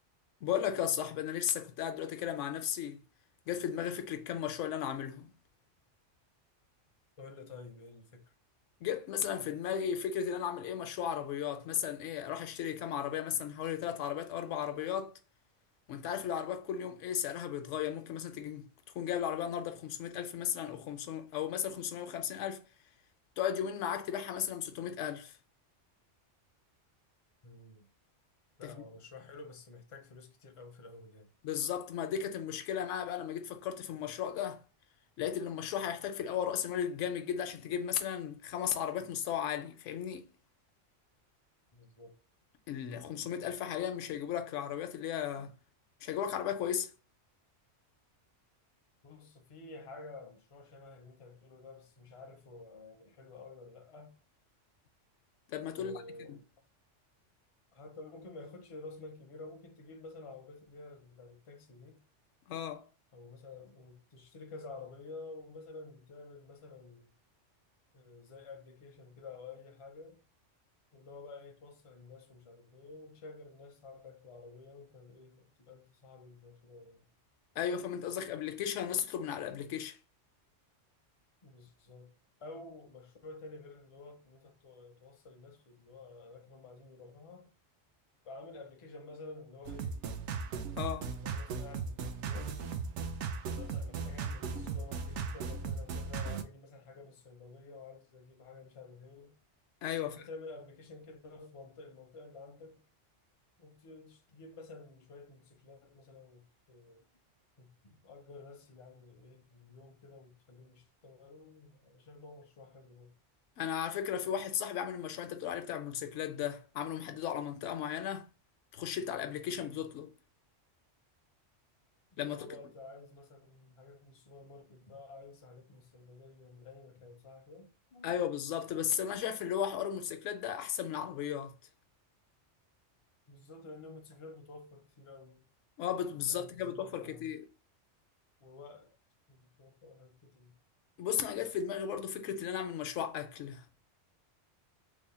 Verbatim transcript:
بقول لك يا صاحبي، انا لسه كنت قاعد دلوقتي كده مع نفسي. جت في دماغي فكره كام مشروع اللي انا عاملهم. قول لي طيب ايه الفكرة؟ جت مثلا في دماغي فكره ان انا اعمل ايه مشروع عربيات، مثلا ايه اروح اشتري كام عربيه، مثلا حوالي ثلاث عربيات او اربع عربيات. وانت عارف العربيات كل يوم ايه سعرها بيتغير، ممكن مثلا تيجي تكون جايب العربيه النهارده ب خمسمائة الف مثلا، او خمسمائة او مثلا خمسمائة وخمسين الف. تقعد يومين معاك تبيعها مثلا ب ستمائة الف. مم. لا، هو مشروع حلو بس محتاج فلوس كتير قوي في الاول يعني. بالظبط، ما دي كانت المشكله معايا بقى لما جيت فكرت في المشروع ده. لقيت ان المشروع هيحتاج في الاول راس مال جامد جدا عشان تجيب مثلا خمس عربيات مستوى عالي، فاهمني؟ بالظبط. ال خمسمائة الف حاليا مش هيجيبوا لك العربيات اللي هي، مش هيجيبوا لك عربيه كويسه. بص، في حاجة مشروع شبه اللي انت بتقوله ده بس مش عارف هو يعني حلو قوي ولا لأ. طب ما تقول لي بعد كده. وحتى ممكن ما ياخدش راس مال كبيرة، ممكن تجيب مثلا عربيات اللي هي بتاعت التاكسي دي، اه. او مثلا وتشتري كذا عربية ومثلا تعمل مثلا آه، زي ابلكيشن كده او اي حاجة، اللي هو بقى ايه توصل الناس ومش عارف ايه وتشغل الناس عندك في العربية وانت ايه تبقى انت صاحب المشروع ده. ايوه، فاهم انت قصدك ابلكيشن الناس تطلب من على الابلكيشن. بالظبط. او مشروع تاني غير اللي هو ان انت تو- توصل الناس في اللي هو الاماكن هم عايزين يروحوها، فعامل ابلكيشن مثلا اللي هو ايه، اه. انت مثلا قاعد في البيت، مثلا محتاج انزل السوبر ماركت كذا كذا كذا، وعايز اجيب مثلا حاجه من الصيدليه وعايز اجيب حاجه مش عارف ايه. ايوه فانت فاهم. تعمل ابلكيشن كده في منطقه المنطقه اللي عندك، وتجيب مثلا شويه موتوسيكلات مثلا وت- وتأجر ناس يعني ايه باليوم كده وتخليهم يشتغلوا. عشان هو مشروع حلو برضه. انا على فكره في واحد صاحبي عامل المشروع انت بتقول عليه بتاع الموتوسيكلات ده، عامله محدده على منطقه معينه. تخش انت على الابلكيشن بتطلب لما اللي هو تطلب. انت عايز مثلا حاجات من السوبر ماركت بقى، عايز حاجات من الصيدلية من أي مكان، صح كده؟ ايوه بالظبط، بس انا شايف اللي هو حوار الموتوسيكلات ده احسن من العربيات. بالظبط، لأن الموتوسيكلات بتوفر كتير أوي. اه بت- بالظبط كده بتوفر بنزين و- كتير. ووقت، بتوفر حاجات كتير. بص، انا جت في دماغي برضو فكره ان انا اعمل مشروع اكل.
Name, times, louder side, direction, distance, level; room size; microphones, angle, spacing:
voice 1, 0.4-3.0 3.5-5.3 8.8-15.1 15.9-18.7 18.9-22.6 23.4-25.4 28.6-28.8 31.4-34.6 35.2-40.3 42.7-45.5 46.0-46.9 55.5-56.0 56.3-56.4 62.5-62.9 77.6-80.0 90.7-91.1 99.8-100.2 113.6-118.3 118.7-120.1 122.2-122.5 128.0-131.5 135.8-137.5 141.0-143.7, left 9 dB, 80° left, 0.9 m, -35 dB
voice 2, 7.2-8.3 27.4-27.9 28.6-31.3 41.7-42.2 49.0-54.2 55.7-56.4 57.7-62.0 63.1-67.1 67.9-70.2 70.9-77.1 81.4-82.1 82.4-87.5 88.2-90.0 91.1-92.8 93.5-99.3 100.0-102.8 103.6-107.0 107.6-113.1 122.1-128.2 133.3-135.4 136.3-137.3 138.4-138.9 139.3-140.5, left 3 dB, 40° left, 0.5 m, -51 dB
sound 1, 89.7-96.4, right 5 dB, 75° right, 0.9 m, -37 dB
3.4 x 2.0 x 4.1 m
omnidirectional pair, 1.2 m